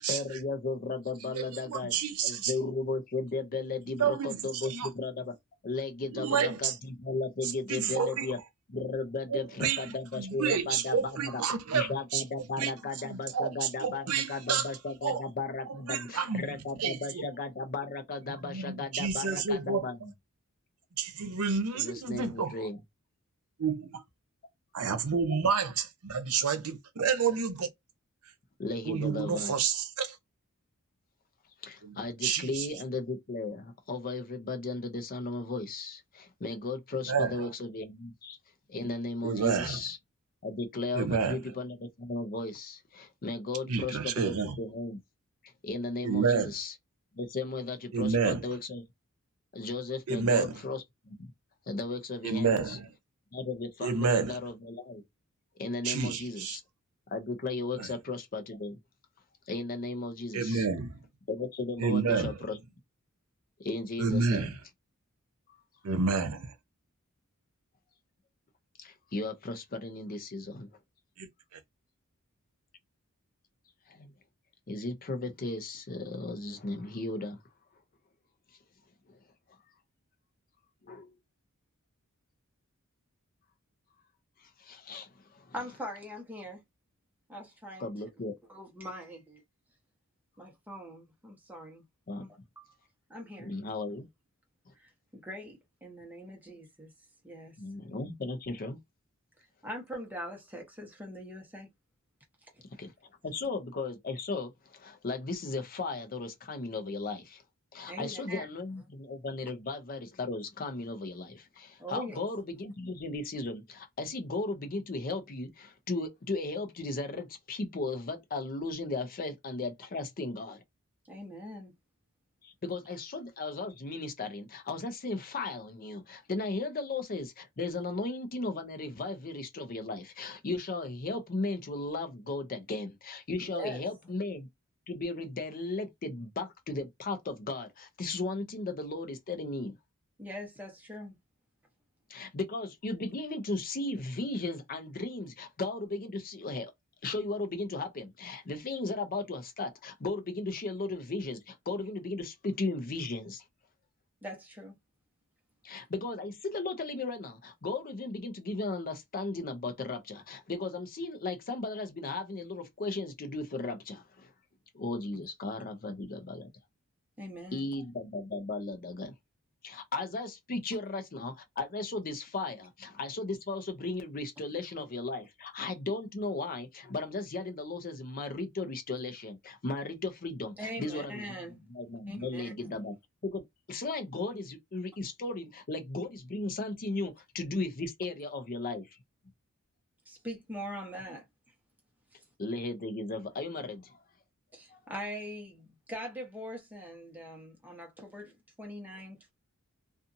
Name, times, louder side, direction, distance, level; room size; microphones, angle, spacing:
voice 1, 0.1-1.9 2.2-5.3 5.6-8.4 8.7-11.4 11.7-20.1 21.7-22.8 28.6-29.5 31.6-38.4 38.7-40.0 40.4-45.0 45.6-46.7 47.1-48.8 49.5-51.3 51.7-52.8 53.3-55.0 55.6-56.6 57.1-58.8 59.5-60.7 61.3-62.6 63.6-64.5 68.8-70.7 73.9-74.1 74.7-77.4 79.1-79.2 80.8-81.1 84.6-85.5 87.8-88.4 92.1-92.3 93.4-94.1 97.6-98.8 102.7-102.9 103.2-107.4 107.7-120.6 122.4-134.5 134.9-139.7 142.1-146.7 147.0-153.4 155.6-164.3 164.7-166.5 167.5-169.1 169.6-181.4 181.7-182.9 183.2-183.4 183.7-188.9 192.4-194.0 194.7-194.8, left 3 dB, 40° left, 0.6 m, -36 dB
voice 2, 1.3-2.5 4.0-4.9 6.1-6.7 7.4-8.3 9.3-12.2 12.6-12.7 13.0-14.7 15.0-15.2 15.7-16.5 16.8-17.2 18.4-19.9 21.0-22.7 23.6-24.0 24.7-27.7 28.8-30.2 31.8-32.7 37.1-37.5 39.2-39.8 40.9-41.4 43.7-44.6 46.0-46.5 47.9-48.4 50.1-50.6 52.2-52.9 53.8-54.4 55.8-56.6 57.8-57.9 60.3-61.0 61.8-62.3 64.0-64.6 65.8-66.5 71.2-71.6, right 5 dB, 90° right, 0.7 m, -30 dB
voice 3, 85.5-86.6 87.3-87.9 88.5-89.4 90.4-91.8 92.1-92.7 93.1-93.5 94.7-96.9 97.2-97.6 99.6-101.7 107.9-108.5 111.8-112.2 121.1-121.7 133.4-133.8 140.2-141.2 154.2-154.7 167.2-167.7 180.6-181.6 182.1-182.7 190.1-191.2 194.5-199.3, equal, 10° right, 1.0 m, -42 dB
2.6 x 2.4 x 2.6 m
head